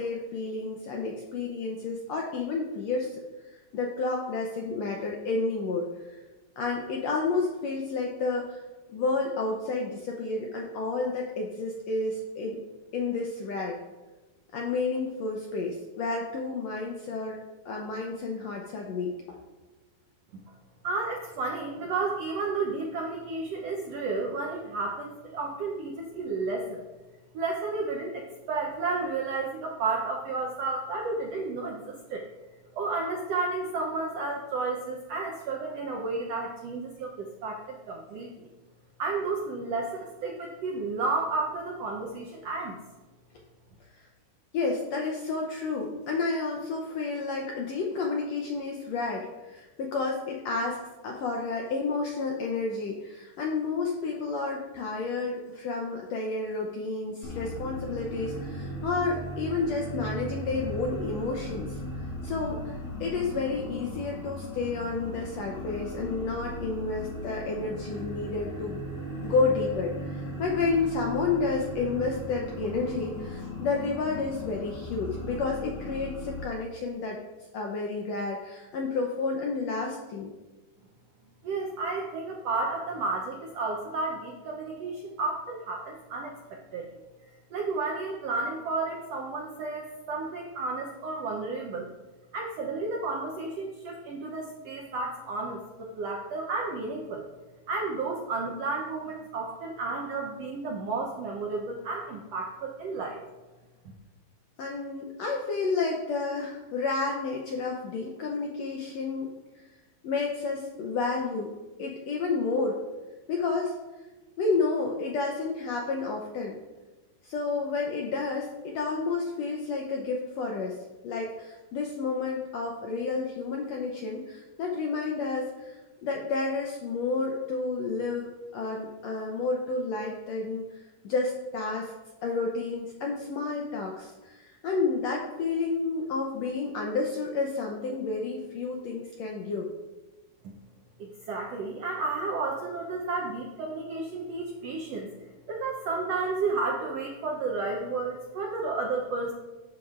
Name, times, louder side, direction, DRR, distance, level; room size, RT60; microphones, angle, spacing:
voice 1, 0.0-3.2 3.7-6.2 6.6-8.6 8.9-12.6 12.9-13.8 14.5-17.4 17.6-19.4 44.5-68.8 69.2-77.2 77.5-80.3 104.6-109.3 110.0-111.5 111.8-112.8 113.3-113.7 114.4-116.5 117.2-120.8 121.0-131.9 132.2-139.7, left 4 dB, 75° left, 0 dB, 1.5 m, -30 dB
voice 2, 20.8-26.8 27.3-32.2 32.7-38.5 39.0-42.8 81.4-86.4 86.7-86.9 87.5-91.9 92.3-97.2 97.7-103.2 140.4-140.5 141.0-145.1 145.5-149.3, right 3 dB, 80° right, 0 dB, 1.4 m, -32 dB
sound 1, 57.2-76.4, equal, 45° left, 1.0 m, -37 dB
12.0 x 7.8 x 2.5 m, 1.2 s
omnidirectional pair, 3.9 m